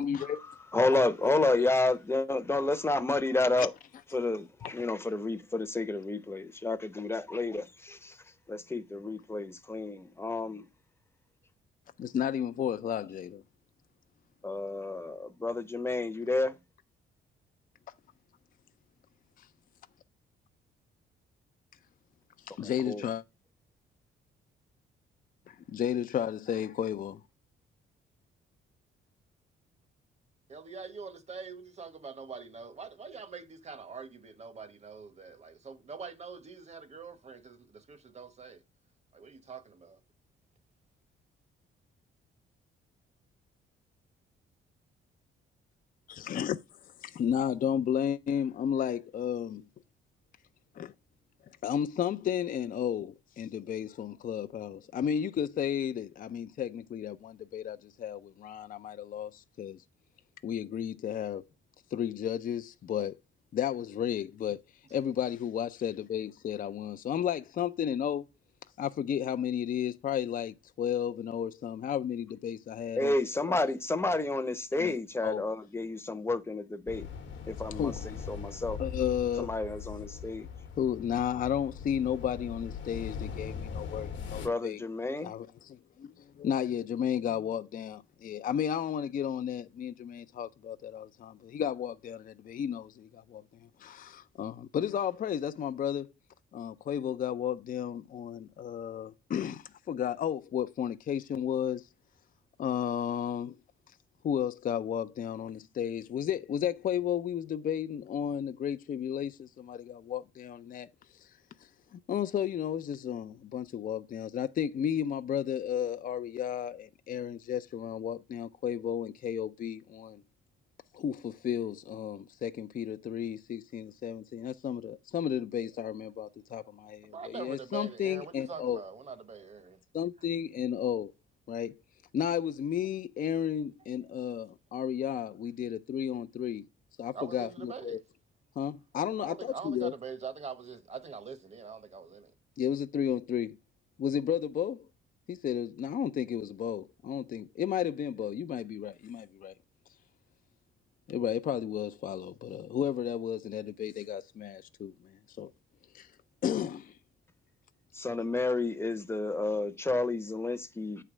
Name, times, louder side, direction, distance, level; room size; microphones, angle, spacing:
voice 1, 0.0-0.4 1.2-1.3 1.6-1.7 3.6-3.7 12.0-13.4 19.4-19.5 22.5-23.2 25.5-27.2 46.1-46.6 47.1-49.7 50.8-50.9 51.6-59.8 60.4-61.4 61.9-63.2 63.5-64.6 64.9-68.2 68.8-73.1 73.5-73.6 74.8-75.0 75.2-75.4 77.8-77.9 78.8-79.6 80.8-84.8 85.2-96.1 96.5-101.8 102.6-103.6 104.2-110.9 111.1-111.3 111.9-120.2 120.9-128.8 129.9-131.1 131.5-131.7 132.1-136.7 137.0-138.0 138.6-139.9 142.6-143.6 144.0-144.9 145.3-149.5 151.1-155.5 155.9-156.1 156.4-157.0, left 9 dB, 45° left, 0.5 m, -33 dB
voice 2, 0.7-3.7 4.1-8.2 8.5-10.7 14.4-16.5 22.6-23.1 73.0-77.1 77.5-78.8 79.4-80.5 84.4-85.3 157.9-161.0, left 2 dB, 10° left, 0.7 m, -30 dB
voice 3, 30.5-38.6 39.1-40.0 127.0-129.8 134.0-134.1 137.1-138.0 139.2-142.3, right 5 dB, 35° right, 1.0 m, -44 dB
sound 1, 76.9-84.5, left 6 dB, 70° left, 1.1 m, -40 dB
8.3 x 3.4 x 6.0 m
cardioid pair, 90°, 20 cm